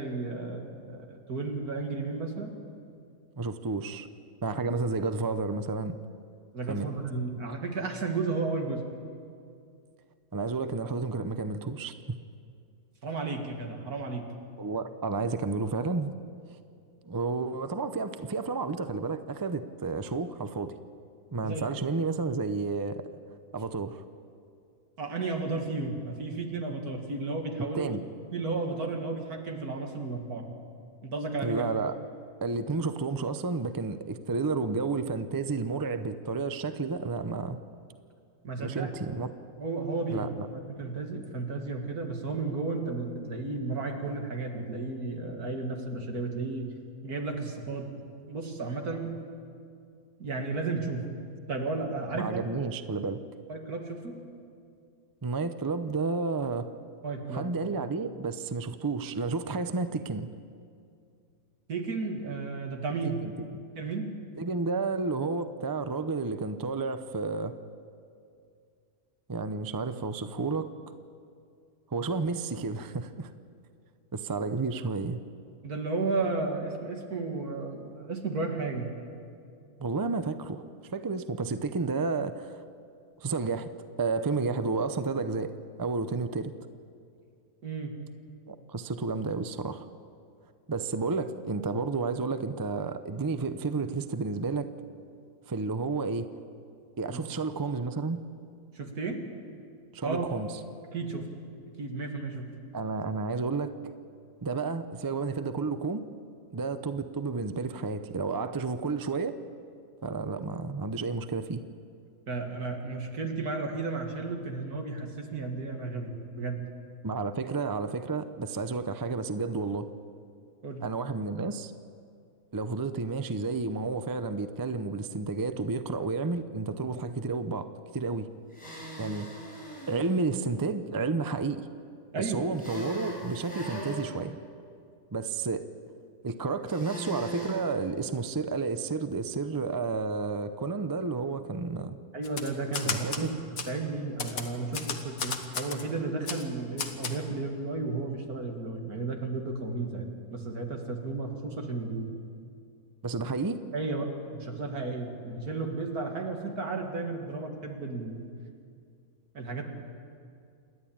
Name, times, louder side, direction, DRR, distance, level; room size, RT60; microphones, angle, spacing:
voice 1, 0.0-2.5 6.5-8.9 13.0-14.2 21.4-21.6 25.0-27.8 28.3-30.4 31.0-31.6 38.4-38.9 39.6-40.3 40.7-46.7 47.0-47.9 48.3-49.1 50.2-51.1 51.5-52.4 53.5-54.1 57.0-57.5 61.7-63.2 63.8-64.1 75.6-78.9 87.6-88.0 97.1-97.2 98.7-99.2 100.0-100.3 100.9-101.3 101.8-102.5 112.3-116.6 120.6-120.9 132.1-132.4 142.1-152.1 153.7-158.3 159.3-159.6, right 3 dB, 75° right, 3 dB, 2.5 m, -33 dB
voice 2, 3.4-4.1 4.4-6.0 6.7-6.9 10.3-11.9 14.6-16.1 17.0-20.7 21.3-23.0 23.5-24.0 27.7-28.0 31.4-32.0 32.4-37.6 38.6-39.3 40.1-40.5 52.1-53.2 55.2-56.7 57.3-60.3 63.0-63.6 64.4-67.6 69.3-70.7 71.9-73.3 74.1-75.2 79.8-80.6 80.9-82.6 83.2-83.7 84.0-86.5 88.5-89.9 90.7-94.7 95.5-96.3 97.0-98.2 99.9-100.5 102.7-103.9 104.4-106.0 106.5-109.4 110.0-111.6 117.0-119.9 120.8-121.7 122.5-128.3 129.0-129.6 129.9-131.7 132.2-134.4 135.1-135.7 136.2-142.0 142.8-143.3 153.0-153.6, right 4 dB, 30° right, 11 dB, 0.4 m, -31 dB
sound 1, 128.5-130.0 132.5-134.0 136.7-137.6, right 1 dB, 5° left, 7.7 m, -39 dB
Typewriter, 142.2-143.3 143.6-143.7 144.2-145.8 146.3-146.4 146.8-147.2, left 5 dB, 70° left, 1.8 m, -33 dB
28.0 x 11.5 x 8.7 m, 2.4 s
omnidirectional pair, 1.6 m